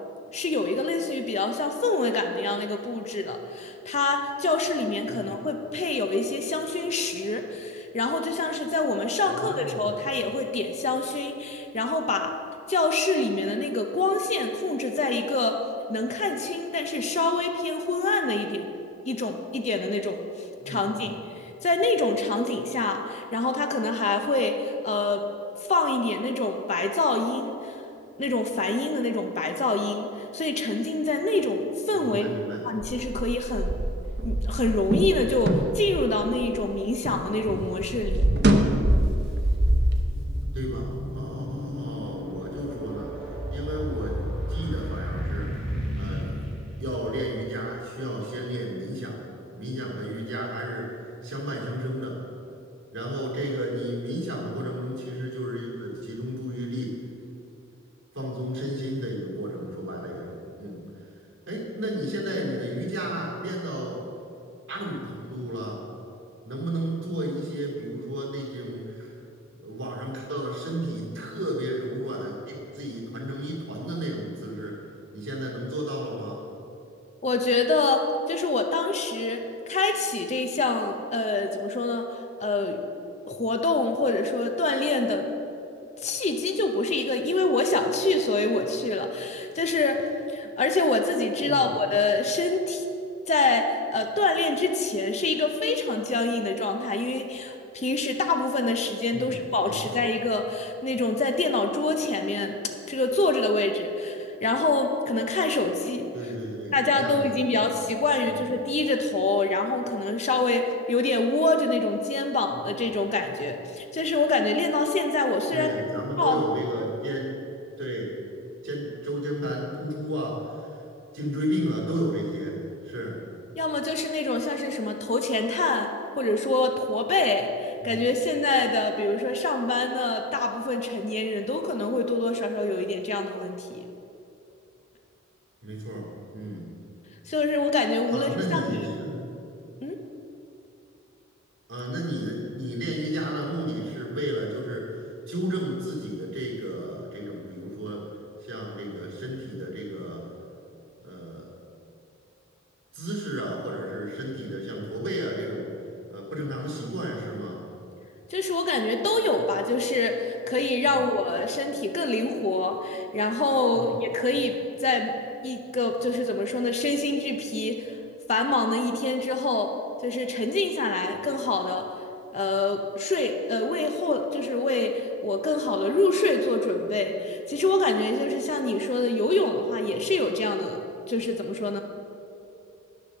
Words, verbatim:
是有一个类似于比较像氛围感的一样的一个布置的。它教室里面可能会配有一些香薰石，然后就像是在我们上课的时候，它也会点香薰，然后把教室里面的那个光线控制在一个能看清，但是稍微偏昏暗的一点一种一点的那种场景。在那种场景下，然后它可能还会呃放一点那种白噪音，那种梵音的那种白噪音，所以沉浸在那种氛围里的话，你其实可以很很容易的就进入到那一种冥想的那种模式里，对吧？哦哦，我就说了，因为我记得好像是，呃，要练瑜伽需要先练冥想，冥想和瑜伽还是相伴相生的。然后这个你冥想的过程中，其实就是一个集中注意力、放松身心的一个过程。说白了也是，嗯，哎，那你现在你的瑜伽练到哪种程度了？能不能做一些，比如说那种网上看到的身体特别柔软的，给自己团成一团的那种姿势？你现在能做到了吗？我觉得就是我当时开启这项呃怎么说呢呃活动或者说锻炼的契机就不是一个因为我想去所以我去了，就是而且我自己知道我的身体在呃锻炼之前是一个非常僵硬的状态，因为平时大部分的时间都是保持在一个那种在电脑桌前面这个坐着的位置，然后可能看手机。大家都已经比较习惯于就是低着头，然后可能稍微有点窝着那种肩膀的这种感觉。就是我感觉练到现在，我虽然对，咱们都有这个肩，对，肩周间盘突出啊，颈椎病啊，都有这些，是。要么就是那种像是什么头前探，或者说驼背，感觉现在的比如说上班的大部分成年人都可能会多多少少有一点这样的问题。没错，嗯。就是我感觉无论是像你，嗯，啊，那你你练瑜伽的目的是为了就是纠正自己的这个这种，比如说像这个身体的这个呃姿势啊，或者是身体的像驼背啊这种呃不正常的习惯是吗？就是我感觉都有吧，就是可以让我身体更灵活，然后也可以在。一个就是怎么说呢，身心俱疲，繁忙的一天之后，就是沉静下来，更好的呃睡呃为后就是为我更好的入睡做准备。其实我感觉就是像你说的，游泳的话也是有这样的，就是怎么说呢，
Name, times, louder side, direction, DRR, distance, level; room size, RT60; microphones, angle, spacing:
voice 1, 0.3-12.3 12.7-15.6 15.9-18.7 19.1-20.2 20.7-21.1 21.4-25.3 25.7-27.8 28.2-32.3 32.6-33.7 34.2-38.3 77.2-82.1 82.4-82.8 83.3-85.3 86.0-90.1 90.3-92.8 93.3-102.6 102.9-106.1 106.7-115.7 116.2-116.4 123.6-133.9 137.3-138.8 139.8-140.0 158.3-165.2 165.4-168.0 168.3-169.7 170.0-171.8 172.3-180.8 181.1-181.8, left 3 dB, 35° left, 6 dB, 0.6 m, -26 dB
voice 2, 9.3-10.0 20.6-21.1 32.0-32.7 40.5-40.9 41.1-44.2 44.5-45.5 46.0-46.3 46.8-49.2 49.6-51.0 51.2-52.2 52.9-57.0 58.1-60.8 61.5-64.0 64.7-65.8 66.4-69.1 69.6-74.8 75.1-76.4 91.4-91.7 99.1-100.0 106.1-107.5 108.2-108.5 115.5-117.4 117.8-118.1 118.6-120.8 121.1-122.6 122.8-123.2 127.8-128.0 135.6-136.7 138.1-139.3 141.7-148.1 148.4-150.2 151.0-151.5 152.9-155.7 156.1-157.6 160.9-161.1 163.7-163.9, equal, 75° right, -2 dB, 2.5 m, -32 dB
sound 1, 32.8-37.2 37.5-40.0, right 1 dB, 55° right, 0.8 m, -24 dB
sound 2, 38.9-39.0 39.6-47.2, equal, 5° left, 1.6 m, -33 dB
9.7 x 6.7 x 6.3 m, 2.8 s
head